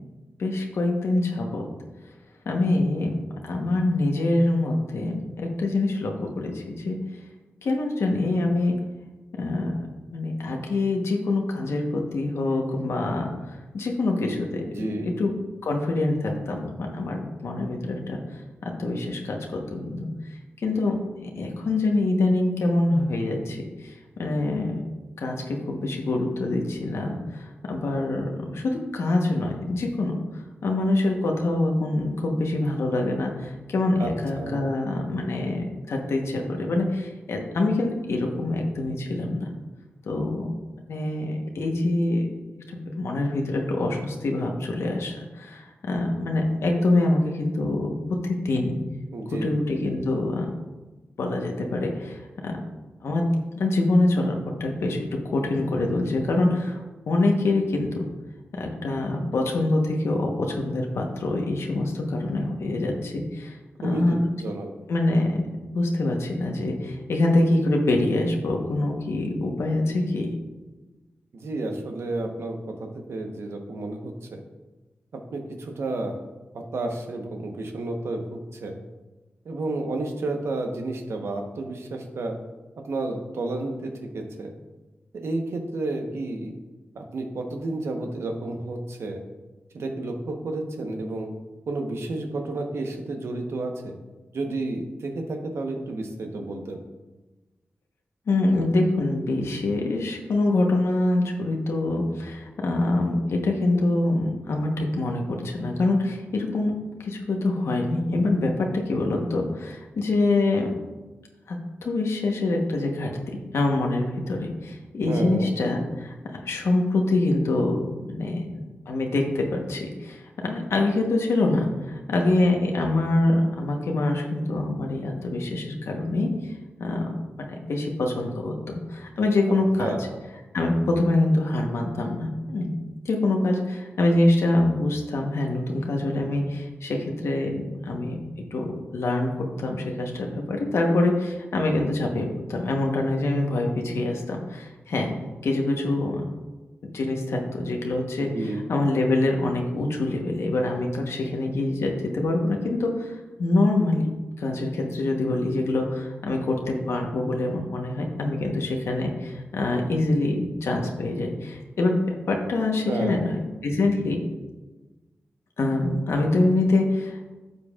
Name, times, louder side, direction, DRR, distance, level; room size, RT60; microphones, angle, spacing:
voice 1, 0.4-1.7 2.4-3.2 3.5-7.0 7.6-8.8 9.4-9.9 10.1-15.3 15.6-20.1 20.6-24.8 25.2-39.5 40.0-40.5 40.9-42.3 42.7-47.9 48.2-48.8 49.3-50.5 51.2-52.6 53.0-53.3 53.6-56.8 57.1-58.0 58.5-63.6 63.8-64.3 64.9-65.4 65.7-70.3 98.3-106.7 107.0-110.7 111.5-116.1 116.4-117.8 118.1-126.5 126.8-129.9 130.5-132.7 133.0-138.2 138.5-139.3 139.6-145.1 145.4-146.3 146.9-154.1 154.4-163.3 163.6-164.2 165.6-167.3, left 2 dB, 85° left, 1 dB, 1.1 m, -25 dB
voice 2, 14.6-15.2 34.0-34.7 49.1-49.6 63.8-64.7 71.3-74.4 75.3-76.2 76.5-78.8 79.4-82.3 82.8-84.5 85.1-86.5 86.9-89.2 89.7-91.3 91.7-93.9 94.3-96.8 115.1-115.5 129.8-130.2 148.2-148.7 162.9-163.3, right 2 dB, 80° right, 3 dB, 1.0 m, -31 dB
12.0 x 7.0 x 2.4 m, 1.2 s
cardioid pair, 75°, 4 cm